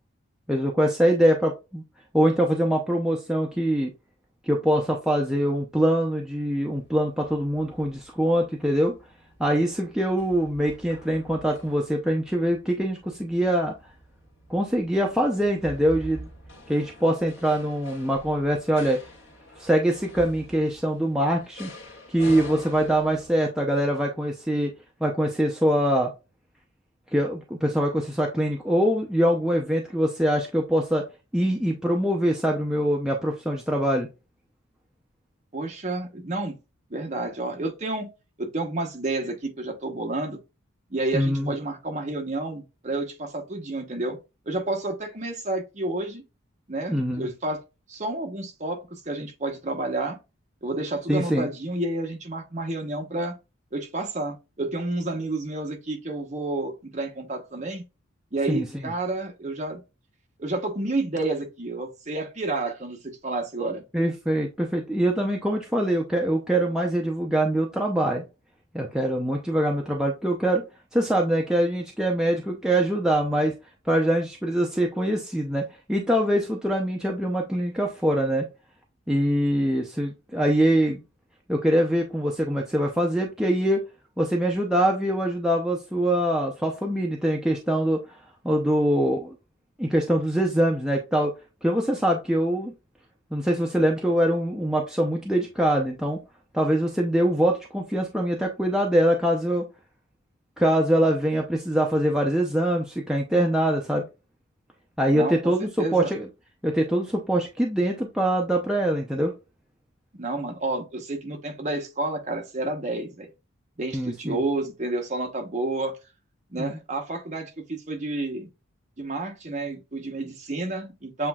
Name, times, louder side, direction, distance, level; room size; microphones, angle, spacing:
voice 1, 0.5-1.8 2.1-3.9 4.5-8.9 9.4-13.7 14.5-16.3 16.7-19.0 19.6-21.7 22.1-24.7 25.0-26.1 27.1-31.0 31.3-34.1 41.1-41.5 46.9-47.3 51.1-51.5 58.5-58.6 63.9-68.3 68.7-70.6 70.9-73.5 73.9-75.6 75.9-78.5 79.1-81.0 81.5-83.8 84.2-88.0 88.4-89.3 89.8-91.3 91.6-92.7 93.3-96.2 96.5-99.7 100.6-104.0 105.0-106.3 106.6-109.3 113.9-114.4 116.6-116.8, right 1 dB, 5° right, 0.5 m, -23 dB
sound 1, 6.7-23.3, left 1 dB, 55° left, 1.5 m, -46 dB
voice 2, 35.5-36.6 36.9-38.1 38.4-40.4 40.9-44.2 44.5-46.2 46.7-47.6 47.9-50.2 50.6-53.3 53.7-57.8 58.3-59.8 60.4-63.8 105.1-106.1 110.1-113.3 113.8-115.9 116.5-118.5 119.0-121.3, right 2 dB, 35° right, 0.9 m, -30 dB
7.5 x 2.5 x 2.3 m
head